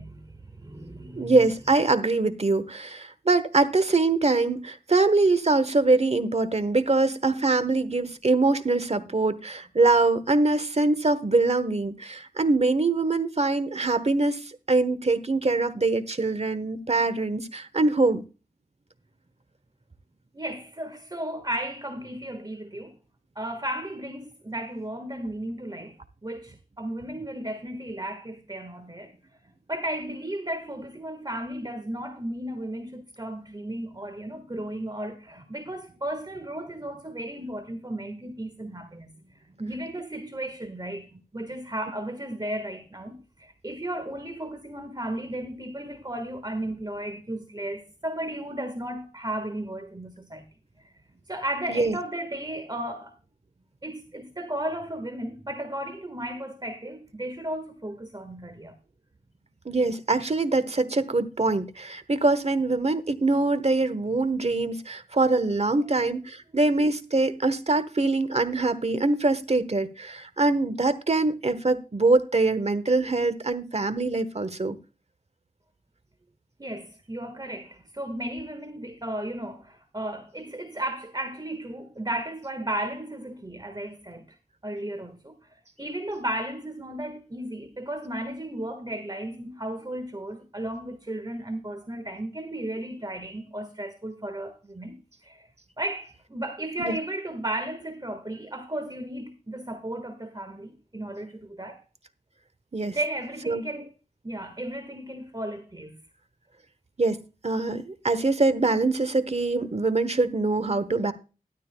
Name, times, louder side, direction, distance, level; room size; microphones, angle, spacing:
voice 1, 0.0-1.4 20.3-22.9 23.3-26.0 26.2-29.1 29.7-39.1 39.6-50.4 51.3-53.1 53.8-58.7 65.3-65.4 65.7-66.1 76.6-84.2 84.6-95.0 95.2-95.5 95.8-101.8 102.9-103.9 104.2-105.9, right 1 dB, 25° right, 1.6 m, -34 dB
voice 2, 1.2-14.4 14.7-18.2 51.7-51.9 59.6-74.8 96.8-96.9 102.7-103.0 103.5-103.6 107.0-111.1, right 3 dB, 45° right, 1.1 m, -23 dB
13.0 x 12.5 x 2.3 m
wide cardioid pair, 55°, 16 cm